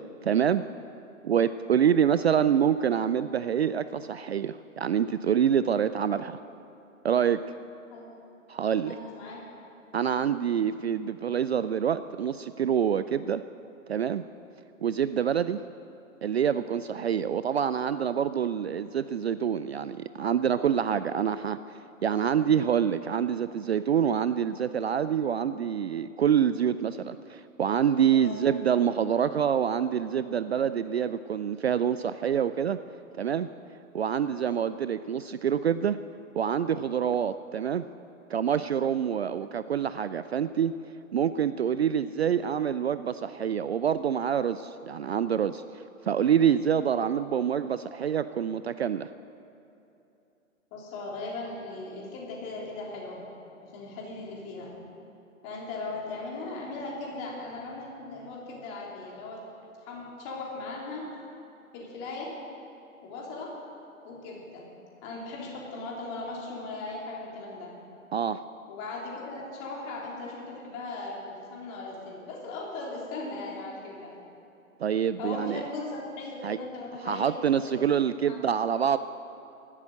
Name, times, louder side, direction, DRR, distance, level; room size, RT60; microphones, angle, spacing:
voice 1, 0.2-0.6 1.2-6.4 7.0-7.4 8.5-9.0 9.9-13.4 13.9-14.2 14.8-15.6 16.2-32.8 33.2-33.5 33.9-36.0 36.4-37.9 38.3-40.7 41.1-49.1 68.1-68.4 74.8-75.6 76.4-76.6 77.0-79.0, right 8 dB, 50° right, 13 dB, 0.4 m, -26 dB
voice 2, 8.7-9.4 28.0-28.4 50.7-53.2 53.6-54.7 55.4-59.4 59.8-61.0 61.7-62.3 63.0-63.5 64.0-64.6 65.0-67.7 68.7-74.1 75.2-77.8, left 3 dB, 25° left, -3 dB, 3.5 m, -38 dB
15.0 x 12.5 x 7.8 m, 2.9 s
figure-of-eight pair, 120°, 41 cm